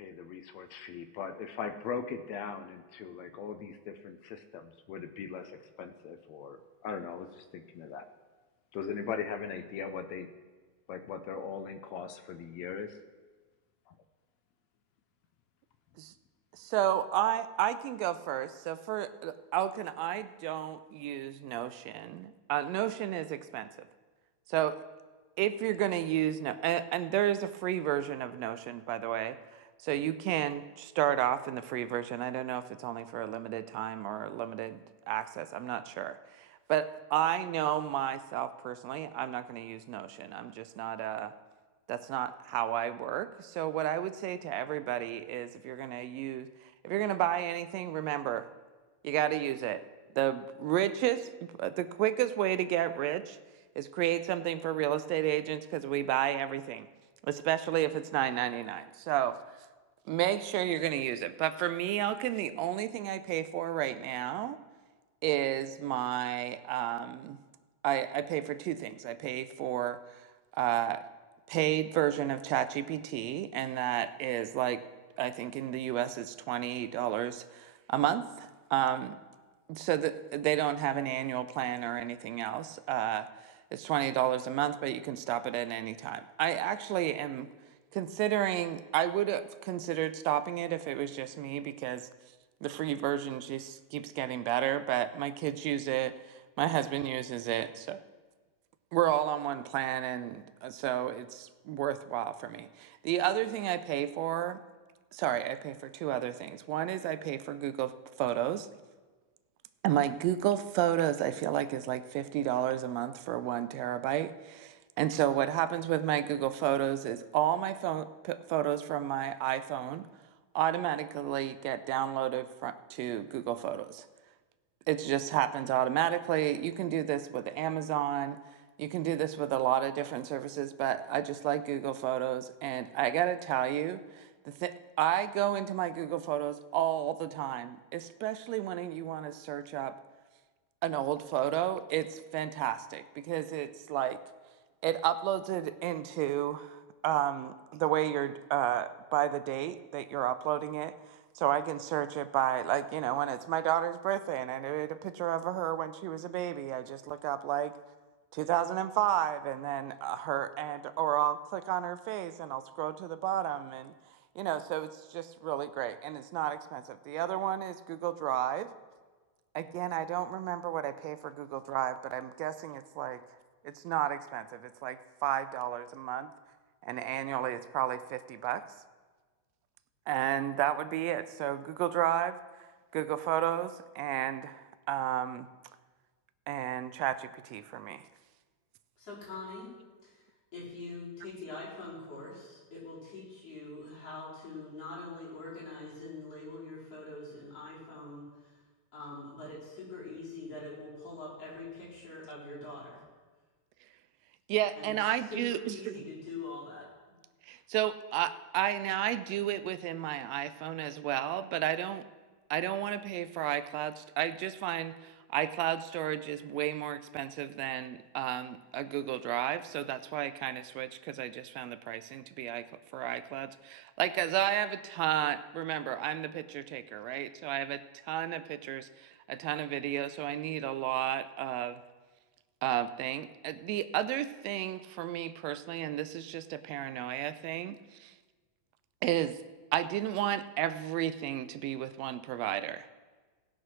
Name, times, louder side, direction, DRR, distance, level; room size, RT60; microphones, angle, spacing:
voice 1, 0.0-8.1 8.7-10.3 10.9-13.0 13.9-14.0, left 6 dB, 75° left, 10 dB, 1.7 m, -40 dB
voice 2, 16.6-23.7 24.5-24.8 25.4-41.3 41.9-46.5 46.8-48.5 49.0-49.8 50.1-51.3 51.6-53.4 53.8-56.9 57.2-59.4 60.1-64.6 65.2-67.4 67.8-70.3 70.5-71.0 71.5-74.8 75.2-79.2 79.7-87.5 87.9-92.1 92.6-98.0 98.9-104.6 105.1-108.7 109.8-120.1 120.5-124.1 124.9-128.4 128.8-139.9 140.8-144.2 144.8-157.7 158.3-163.9 164.4-168.7 169.5-173.2 173.6-176.3 176.8-178.6 180.1-182.4 182.9-185.5 186.5-188.1 204.5-205.9 207.5-212.1 212.5-222.7 222.9-227.8 228.1-231.8 232.6-237.7 238.0-238.1 239.0-239.4 239.7-242.9, right 12 dB, 80° right, 13 dB, 1.5 m, -32 dB
voice 3, 189.0-189.7 190.0-190.2 190.5-198.6 198.9-203.0 204.7-204.9 205.3-206.9, left 3 dB, 50° left, -7 dB, 5.1 m, -44 dB
17.0 x 6.3 x 6.1 m, 1.4 s
omnidirectional pair, 3.5 m